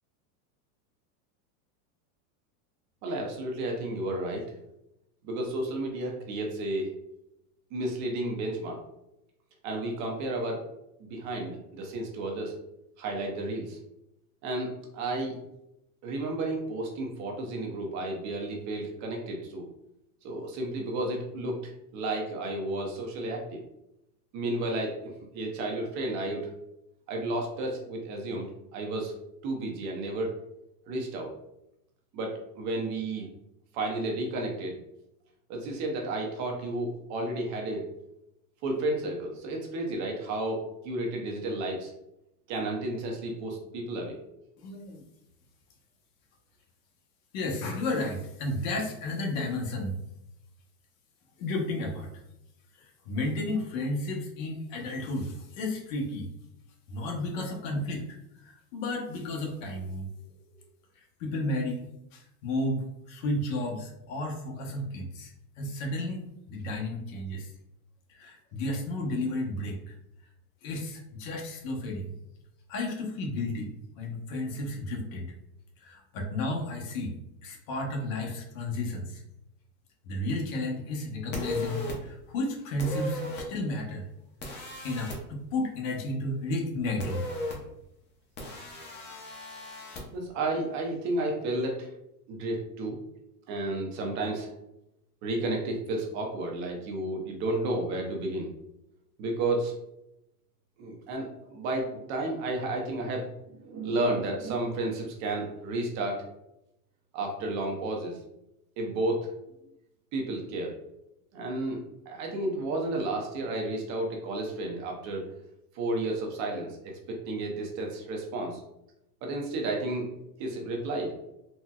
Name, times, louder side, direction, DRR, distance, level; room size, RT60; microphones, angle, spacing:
voice 1, 3.0-4.5 5.2-6.9 7.7-8.8 9.6-10.6 11.1-12.5 13.0-13.8 14.4-15.4 16.0-19.6 20.2-23.6 24.3-26.5 27.1-29.1 29.4-30.4 30.9-31.3 32.1-33.3 33.7-34.8 35.5-37.9 38.6-41.9 42.5-44.2 90.1-91.9 92.3-93.0 93.5-94.5 95.2-98.5 99.2-99.7 100.8-106.2 107.1-108.2 108.8-109.3 110.1-110.7 111.3-111.8 112.1-115.3 115.7-118.6 119.2-120.1 120.4-121.1, right 2 dB, 35° right, 1 dB, 0.6 m, -32 dB
voice 2, 44.6-45.1 47.3-50.0 51.4-52.1 52.8-56.3 56.9-58.2 58.4-60.1 61.2-61.9 62.1-65.3 65.6-67.5 68.1-69.8 70.6-72.1 72.7-75.3 75.8-77.2 77.4-79.2 80.0-84.1 84.8-87.2, left 2 dB, 55° left, 1 dB, 0.9 m, -32 dB
sound 1, 81.3-82.0 82.8-83.4 84.4-85.2 87.0-87.6 88.4-90.0, left 1 dB, 25° left, 0.6 m, -36 dB
4.0 x 2.2 x 2.2 m, 0.84 s
supercardioid pair, 135°, 48 cm